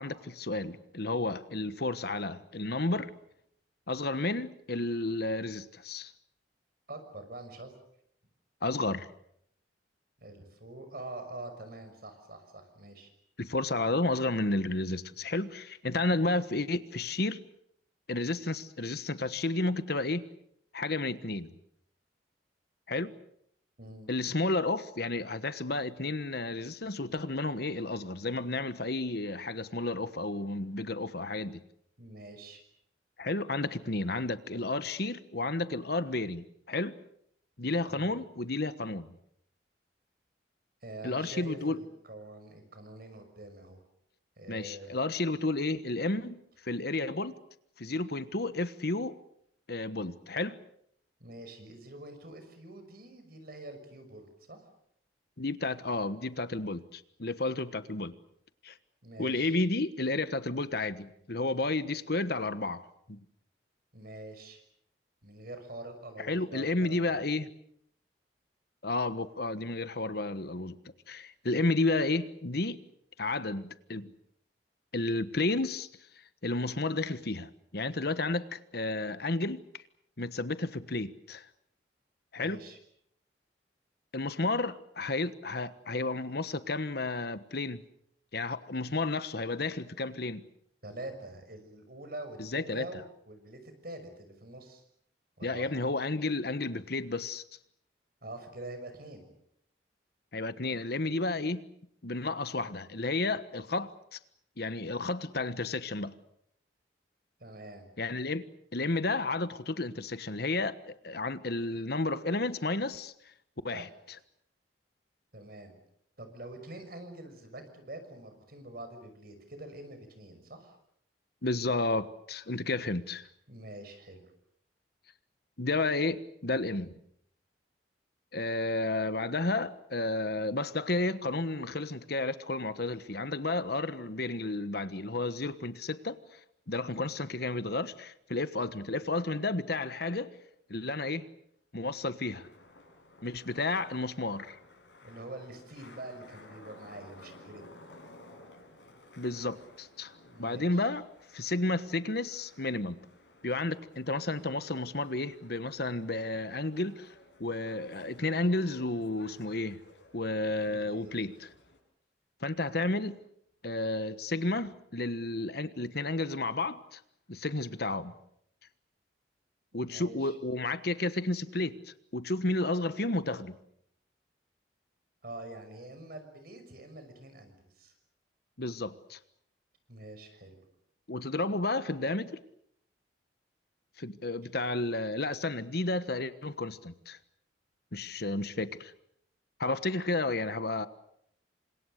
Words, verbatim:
عندك في السؤال اللي هو الفورس على النمبر اصغر من الريزيستنس. اكبر بقى مش اصغر. اصغر الفوق. اه اه تمام صح صح صح ماشي. الفورس على عددهم اصغر من الريزيستنس. حلو. انت عندك بقى في ايه في الشير الريزيستنس الريزيستنس بتاعت الشير دي ممكن تبقى ايه حاجه من اتنين. حلو. السمولر اوف يعني هتحسب بقى اتنين ريزيستنس وتاخد منهم ايه الاصغر زي ما بنعمل في اي حاجه سمولر اوف او بيجر اوف او حاجات دي. ماشي. حلو. عندك اتنين عندك الار شير وعندك الار بيرنج. حلو. دي ليها قانون ودي ليها قانون. الار شير بتقول القانونين قدامي اهو. ماشي. الار شير بتقول ايه الام في الاريا بولت في صفر فاصلة اتنين اف يو بولت. حلو. ماشي. صفر فاصلة اتنين اف يو دي دي اللي هي الكيو بولت صح؟ دي بتاعت اه دي بتاعت البولت اللي فالتو بتاعت البولت. والاي بي دي الاريا بتاعت البولت عادي اللي هو باي دي سكويرد على أربعة. ماشي. من غير حوار الالوز. حلو. الام دي بقى ايه؟ اه اه دي من غير حوار بقى الالوز بتاعه. الام دي بقى ايه؟ دي عدد البلينز اللي المسمار داخل فيها. يعني انت دلوقتي عندك آه انجل متثبتها في بليت. حلو. ماشي. المسمار هي... هيبقى موصل كام بلين؟ يعني المسمار نفسه هيبقى داخل في كام بلين؟ ثلاثة. الأولى ازاي ثلاثة؟ والبليت الثالث اللي في النص. يا يا ابني هو انجل انجل ببليت بس. اه فكده هيبقى اتنين. هيبقى اتنين. الام دي بقى ايه؟ بننقص واحدة اللي هي الخط، يعني الخط بتاع الانترسكشن بقى. تمام. يعني الام الام ده عدد خطوط الانترسكشن اللي هي عن النمبر اوف اليمنتس ماينس واحد. تمام. طب لو اتنين انجلز باك تو باك ومربوطين ببعض ببليت كده الام باتنين صح؟ بالظبط. انت كده فهمت. ماشي حلو. ده بقى ايه؟ ده الام. آه بعدها آه بس ده كده ايه القانون خلص. انت كده عرفت كل المعطيات اللي فيه. عندك بقى الار بيرنج اللي بعديه اللي هو صفر فاصلة ستة. ده رقم كونستنت كده ما بيتغيرش في الاف التيميت. الاف التيميت ده بتاع الحاجه اللي انا ايه موصل فيها مش بتاع المسمار اللي هو الستيل بقى اللي كان بيبقى معايا مش الجريد. بالظبط. بعدين بقى في سيجما ثيكنس مينيمم بيبقى عندك انت مثلا انت موصل مسمار بايه مثلا بانجل واثنين انجلز واسمه ايه و... وبليت. فانت هتعمل آه سيجما للاثنين انجلز مع بعض الثيكنس بتاعهم وتشوف ومعاك كده كده ثيكنس بليت وتشوف مين الاصغر فيهم وتاخده. اه يعني يا اما البليت يا اما الاثنين انجلز. بالظبط. ماشي حلو. وتضربه بقى في الدايمتر في بتاع لا استنى دي ده تقريبا كونستنت مش مش فاكر. هبقى افتكر كده يعني هبقى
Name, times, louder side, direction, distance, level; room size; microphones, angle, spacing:
voice 1, 0.0-3.1 3.9-6.1 8.6-9.1 13.4-17.4 18.1-20.2 20.7-21.5 22.9-23.1 24.1-31.6 33.2-36.9 37.6-39.1 41.0-41.8 44.5-46.4 46.6-47.3 47.8-49.2 49.7-50.6 55.4-58.1 58.6-58.8 59.2-63.2 66.2-67.5 68.8-70.8 71.1-72.8 73.2-74.1 74.9-75.9 76.4-79.8 80.2-81.5 82.3-82.6 84.1-87.8 88.3-90.4 92.4-92.8 95.4-97.4 100.3-101.6 102.0-104.2 104.6-106.1 108.0-108.5 108.7-113.1 113.6-113.9 121.4-123.3 125.6-126.9 128.3-136.4 136.7-140.3 140.7-141.3 141.7-142.5 143.2-144.6 149.2-151.0 151.3-153.0 153.4-157.1 157.4-159.8 160.1-161.5 162.4-163.2 163.6-167.0 167.3-168.1 169.7-173.6 178.6-179.2 181.1-182.3 184.0-187.2 187.9-188.9 189.6-190.9, left 2 dB, 60° left, 1.3 m, -32 dB
voice 2, 6.9-7.7 10.2-13.1 23.8-24.1 32.0-32.6 37.8-38.2 40.8-43.8 44.4-44.9 51.2-54.7 59.0-59.6 63.9-64.6 65.2-67.2 82.4-82.8 90.8-94.8 95.4-95.7 98.2-99.3 107.4-107.9 113.6-113.9 115.3-115.7 116.2-120.8 123.5-124.2 145.0-147.7 150.3-150.9 160.6-161.1 169.7-170.4 175.2-177.9 179.9-180.6, right 2 dB, 55° right, 6.1 m, -45 dB
sound 1, 142.4-161.8, left 2 dB, 80° left, 8.0 m, -56 dB
29.0 x 26.0 x 6.7 m
head